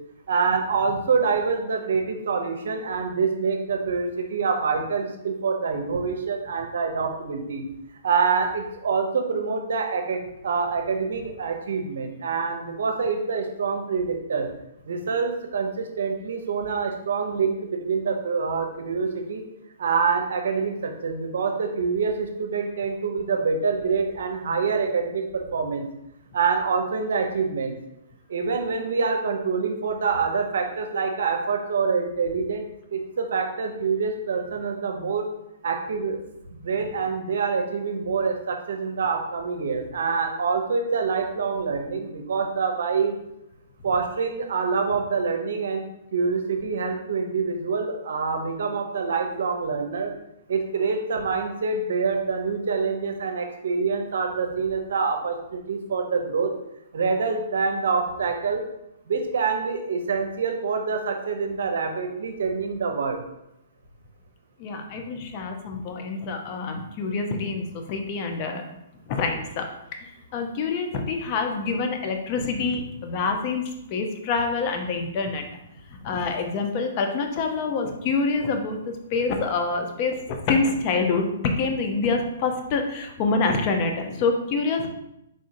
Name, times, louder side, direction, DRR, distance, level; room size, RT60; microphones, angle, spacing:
voice 1, 0.3-7.6 8.0-14.5 14.9-19.4 19.8-25.9 26.3-27.7 28.3-35.2 35.6-36.2 36.5-43.2 43.8-45.8 46.1-50.1 50.5-56.5 56.9-58.6 59.1-63.2, right 5 dB, 70° right, 4 dB, 0.7 m, -26 dB
voice 2, 64.6-68.6 69.1-69.6 70.3-73.6 73.9-75.5 76.0-80.2 80.5-84.9, left 4 dB, 40° left, 4 dB, 0.6 m, -26 dB
3.7 x 3.7 x 2.6 m, 0.83 s
hypercardioid pair, 125°, 0 cm